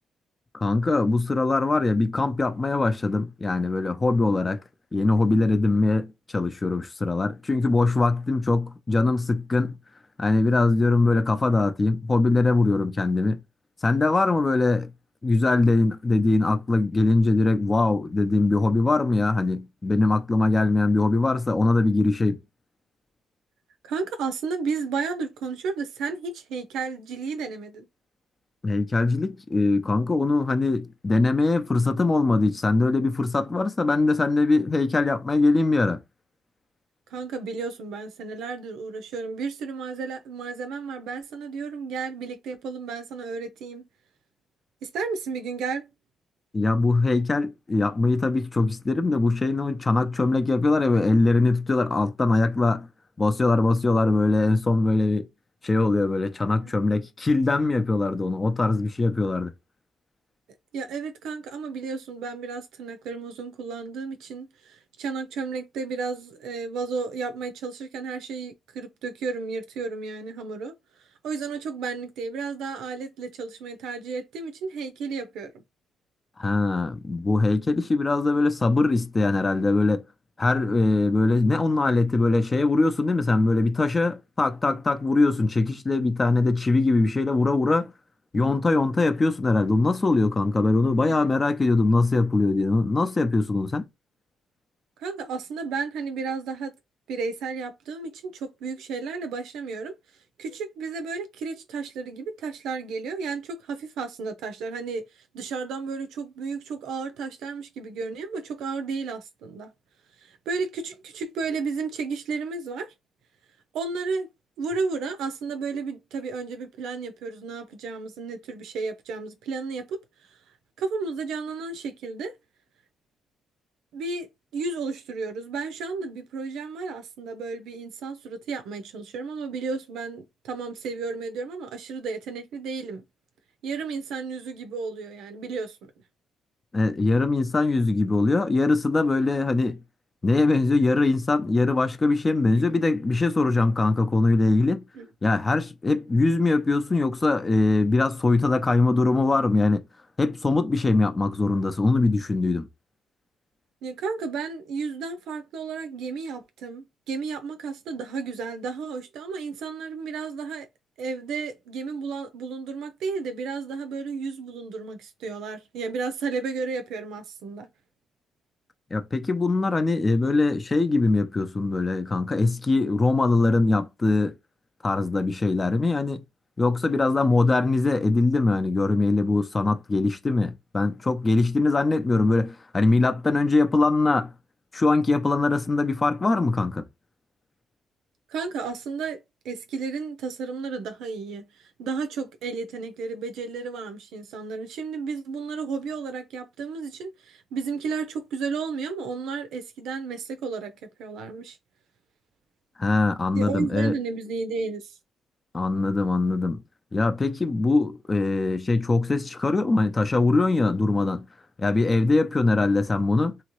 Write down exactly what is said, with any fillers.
Kanka bu sıralar var ya bir kamp yapmaya başladım. Yani böyle hobi olarak yeni hobiler edinmeye çalışıyorum şu sıralar. Çünkü boş vaktim çok, canım sıkkın. Hani biraz diyorum böyle kafa dağıtayım. Hobilere vuruyorum kendimi. Sende var mı böyle güzel dediğin, dediğin akla gelince direkt wow dediğin bir hobi var mı ya? Hani benim aklıma gelmeyen bir hobi varsa ona da bir girişeyim. Kanka aslında biz bayağıdır konuşuyoruz da sen hiç heykelciliği denemedin. Heykelcilik e, kanka onu hani denemeye fırsatım olmadı hiç. Sende öyle bir fırsat varsa ben de seninle bir heykel yapmaya geleyim bir ara. Kanka biliyorsun ben senelerdir uğraşıyorum. Bir sürü malzeme, malzemem var. Ben sana diyorum gel birlikte yapalım ben sana öğreteyim. İster misin bir gün gel? Ya bu heykel yapmayı tabii ki çok isterim de bu şeyin o çanak çömlek yapıyorlar ya böyle ellerini tutuyorlar alttan ayakla basıyorlar basıyorlar böyle en son böyle bir şey oluyor böyle çanak çömlek kilden mi yapıyorlardı onu o tarz bir şey yapıyorlardı. Ya evet kanka ama biliyorsun ben biraz tırnaklarımı uzun kullandığım için çanak çömlekte biraz e, vazo yapmaya çalışırken her şeyi kırıp döküyorum, yırtıyorum yani hamuru. O yüzden o çok benlik değil. Biraz daha aletle çalışmayı tercih ettiğim için heykeli yapıyorum. Ha, bu heykel işi biraz da böyle sabır isteyen herhalde böyle her e, böyle ne onun aleti böyle şeye vuruyorsun değil mi sen böyle bir taşa tak tak tak vuruyorsun çekiçle bir tane de çivi gibi bir şeyle vura vura yonta yonta yapıyorsun herhalde. O nasıl oluyor kanka ben onu bayağı merak ediyordum nasıl yapılıyor diye. Nasıl yapıyorsun onu sen? Kanka aslında ben hani biraz daha bireysel yaptığım için çok büyük şeylerle başlamıyorum. Küçük bize böyle kireç taşları gibi taşlar geliyor. Yani çok hafif aslında taşlar. Hani dışarıdan böyle çok büyük, çok ağır taşlarmış gibi görünüyor ama çok ağır değil aslında. Böyle küçük küçük böyle bizim çekişlerimiz var. Onları vura vura aslında böyle bir tabii önce bir plan yapıyoruz. Ne yapacağımızı, ne tür bir şey yapacağımızı planını yapıp kafamızda canlanan şekilde bir yüz oluşturuyoruz. Ben şu anda bir projem var aslında böyle bir insan suratı yapmaya çalışıyorum ama biliyorsun ben tamam seviyorum ediyorum ama aşırı da yetenekli değilim. Yarım insan yüzü gibi oluyor yani biliyorsun beni. E, yarım insan yüzü gibi oluyor. Yarısı da böyle hani neye benziyor? Yarı insan, yarı başka bir şeye mi benziyor? Bir de bir şey soracağım kanka konuyla ilgili. Hı. Ya her hep yüz mü yapıyorsun yoksa e, biraz soyuta da kayma durumu var mı? Yani hep somut bir şey mi yapmak zorundasın? Onu bir düşündüydüm. Ya kanka ben yüzden farklı olarak gemi yaptım. Gemi yapmak aslında daha güzel, daha hoştu ama insanların biraz daha evde gemi bulan- bulundurmak değil de biraz daha böyle yüz bulundurmak istiyorlar. Ya biraz talebe göre yapıyorum aslında. Ya peki bunlar hani e, böyle şey gibi mi yapıyorsun böyle kanka? Eski Romalıların yaptığı tarzda bir şeyler mi? Yani yoksa biraz daha modernize edildi mi? Hani görmeyeli bu sanat gelişti mi? Ben çok geliştiğini zannetmiyorum. Böyle hani milattan önce yapılanla şu anki yapılan arasında bir fark var mı kanka? Kanka aslında eskilerin tasarımları daha iyi. Daha çok el yetenekleri, becerileri varmış insanların. Şimdi biz bunları hobi olarak yaptığımız için bizimkiler çok güzel olmuyor ama onlar eskiden meslek olarak yapıyorlarmış. Ha, Ya o anladım. yüzden E, hani biz iyi değiliz. anladım anladım. Ya peki bu e, şey çok ses çıkarıyor mu? Hani taşa vuruyorsun ya durmadan. Ya bir evde yapıyorsun herhalde sen bunu.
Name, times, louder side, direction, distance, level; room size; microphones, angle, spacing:
voice 1, 0.5-4.6 4.9-9.8 10.2-13.4 13.8-14.9 15.2-22.4 28.6-36.0 46.5-52.9 53.2-55.2 55.6-59.5 76.4-80.0 80.4-87.9 88.3-93.8 136.7-139.8 140.2-144.9 145.2-149.8 150.2-152.7 168.9-174.3 174.8-176.2 176.6-184.3 184.7-186.9 202.8-203.9 205.5-206.6 206.9-211.3 211.6-213.4, left 3 dB, 25° left, 0.6 m, -22 dB
voice 2, 23.8-27.9 37.1-43.8 44.8-45.9 56.6-56.7 60.7-70.7 71.2-75.6 91.1-91.3 95.0-96.7 97.1-99.9 100.4-105.0 105.3-109.7 110.2-112.9 113.7-114.3 114.6-120.0 120.8-122.3 123.9-133.0 133.6-135.9 144.9-145.1 153.8-160.7 161.0-167.7 188.3-191.5 191.8-201.6 203.3-205.0, right 4 dB, 85° right, 0.7 m, -33 dB
3.0 x 2.8 x 3.1 m
cardioid pair, 90°, 0 cm